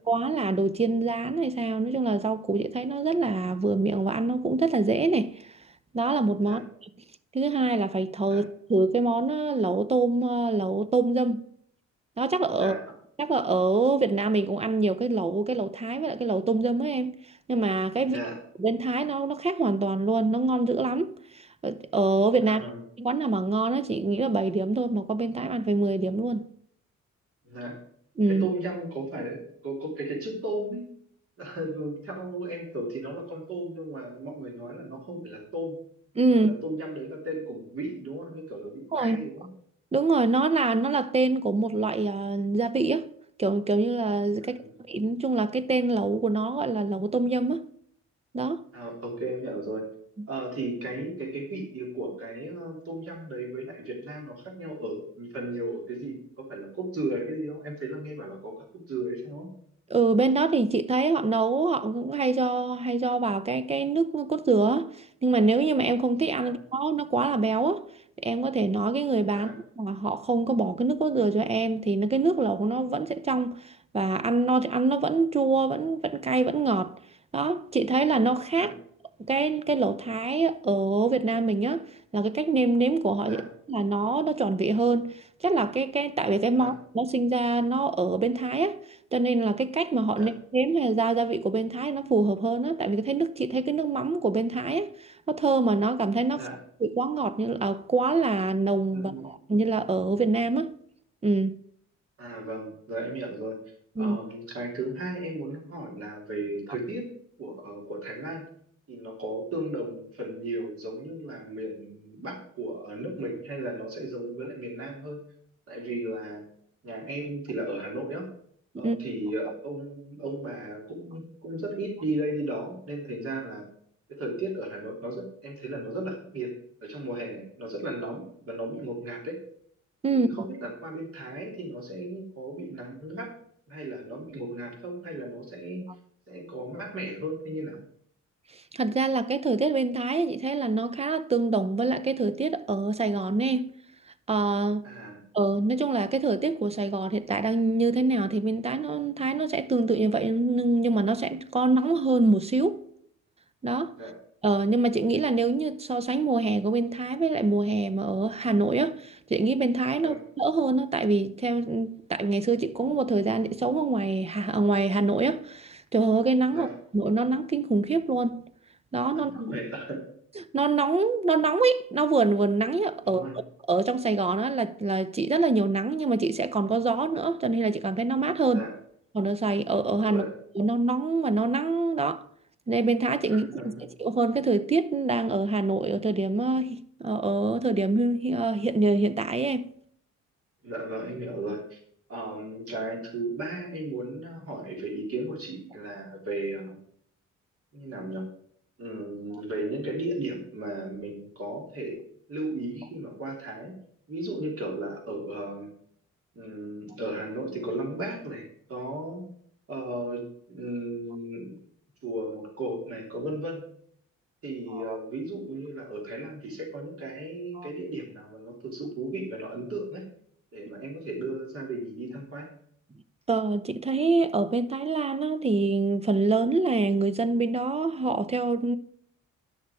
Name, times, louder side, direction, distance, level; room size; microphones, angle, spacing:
voice 1, 0.1-5.3 5.9-6.6 7.3-11.4 12.2-12.8 13.2-17.2 17.5-18.2 18.6-22.7 23.0-26.5 28.2-28.5 36.2-36.6 38.9-39.2 39.9-43.1 43.4-44.6 44.9-47.6 48.3-48.6 59.9-67.9 68.2-69.5 69.8-76.9 77.3-78.7 79.3-83.4 83.7-88.8 89.1-96.4 96.8-100.7 101.2-101.6 104.0-104.2 118.7-119.0 130.0-130.3 138.7-143.7 144.3-144.8 145.3-152.8 153.6-153.9 154.4-166.7 166.9-168.4 168.9-169.3 170.5-173.2 173.7-178.6 179.1-180.2 180.5-182.2 182.7-189.7 214.7-215.0 217.6-217.7 223.3-228.8, right 3 dB, 20° right, 0.7 m, -25 dB
voice 2, 18.0-18.4 22.4-22.8 27.4-27.8 28.3-30.8 31.4-35.8 36.3-39.5 44.4-44.7 48.7-49.9 50.3-59.5 66.4-66.5 69.3-69.5 78.6-78.7 83.2-83.5 86.6-86.7 90.1-90.3 96.3-96.6 98.9-99.3 102.2-103.6 104.0-107.1 107.4-108.4 108.9-115.2 115.7-116.4 116.8-118.2 118.8-123.7 124.1-129.4 130.1-133.3 133.7-135.8 136.3-137.8 144.8-145.2 154.0-154.2 160.0-160.2 166.5-166.7 169.1-170.1 173.0-173.4 178.5-178.7 180.0-180.3 183.3-183.9 190.6-191.8 192.1-196.8 197.7-198.3 198.8-202.0 202.3-203.7 204.1-205.7 206.3-209.2 209.7-211.6 212.0-213.7 214.4-220.0 220.5-222.5, right 1 dB, 50° right, 3.1 m, -35 dB
11.0 x 6.4 x 4.8 m
cardioid pair, 90°, 30 cm